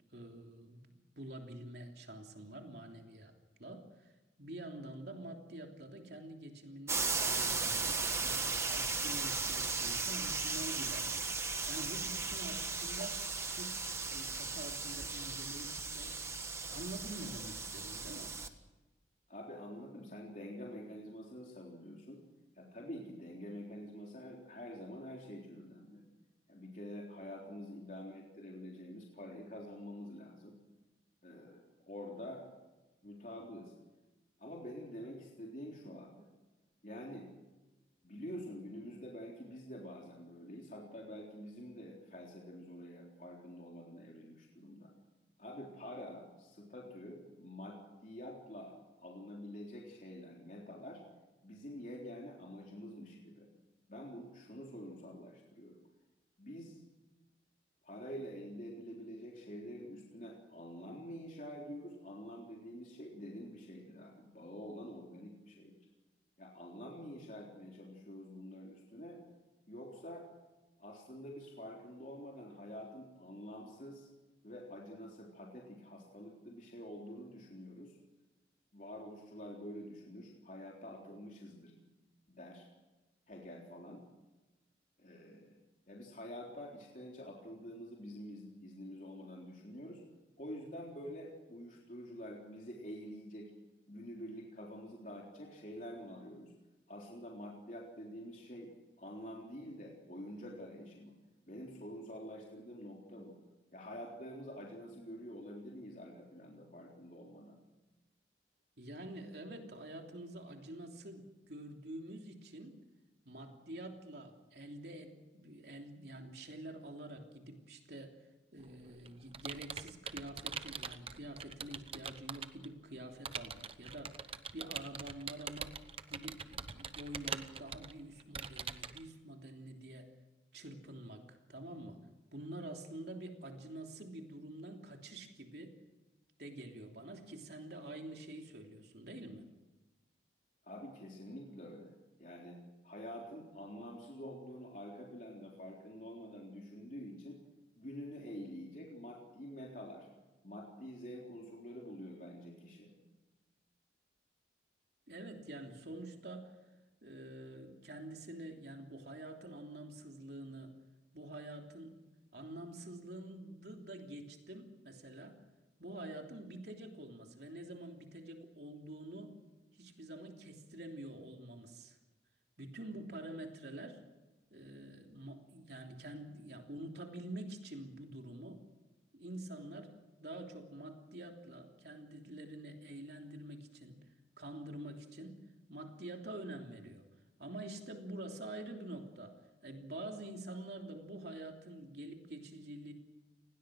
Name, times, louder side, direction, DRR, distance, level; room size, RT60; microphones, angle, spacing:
voice 1, 0.1-3.3 3.6-4.1 4.4-8.4 8.7-11.2 11.7-13.2 13.5-16.2 16.7-18.3 108.8-112.8 113.2-118.2 118.5-124.3 124.5-125.8 126.1-130.1 130.5-132.0 132.3-135.7 136.4-139.5 155.1-156.5 157.0-160.7 161.1-162.0 162.3-165.4 165.8-169.4 169.7-172.0 172.6-174.0 174.5-178.6 179.1-184.0 184.4-185.4 185.7-187.0 187.4-189.3 189.6-192.9, right 1 dB, 65° right, 2 dB, 3.2 m, -47 dB
sound 1, 6.9-18.5, right 4 dB, 15° right, 1.4 m, -36 dB
voice 2, 19.3-22.2 22.5-26.0 26.5-30.6 31.2-32.5 33.0-33.7 34.4-36.3 36.8-37.3 38.0-44.9 45.4-51.0 51.4-53.5 53.9-55.8 56.4-56.8 57.8-65.8 66.4-69.2 69.7-70.2 70.8-74.1 74.4-78.0 78.7-81.8 82.3-82.7 83.3-84.0 85.0-85.6 85.9-90.0 90.4-93.5 93.9-96.5 96.9-98.7 99.0-101.1 101.5-103.4 103.7-107.6 140.6-141.9 142.2-147.4 147.8-150.1 150.4-152.9, equal, 45° left, -2 dB, 3.7 m, -47 dB
Computer keyboard, 118.6-122.7 123.3-129.0, right 6 dB, 30° right, 0.9 m, -43 dB
30.0 x 20.5 x 6.5 m, 1.1 s
head